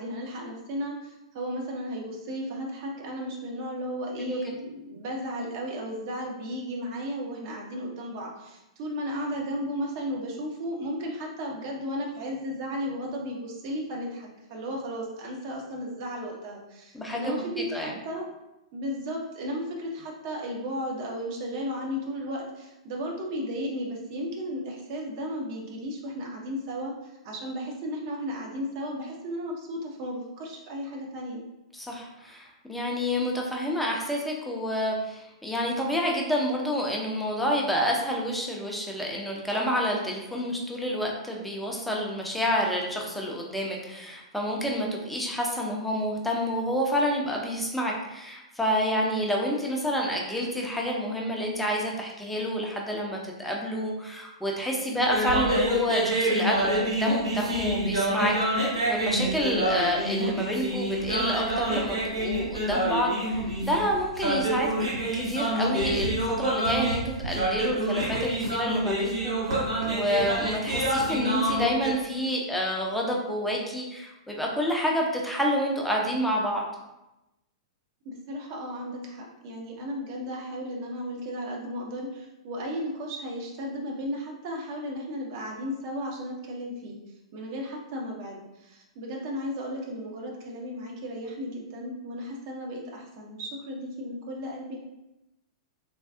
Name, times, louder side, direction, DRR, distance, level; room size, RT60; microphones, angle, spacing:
voice 1, 0.0-18.2 18.7-31.4 78.0-87.0 87.3-94.8, equal, 40° right, 0 dB, 0.7 m, -34 dB
voice 2, 16.9-17.4 17.7-17.9 31.7-64.7 65.1-76.6, equal, 5° left, -2 dB, 0.5 m, -29 dB
Cantar en Punjabi, 55.0-71.9, right 1 dB, 70° right, 0.9 m, -27 dB
3.5 x 2.3 x 2.3 m, 0.93 s
figure-of-eight pair, 105°, 3 cm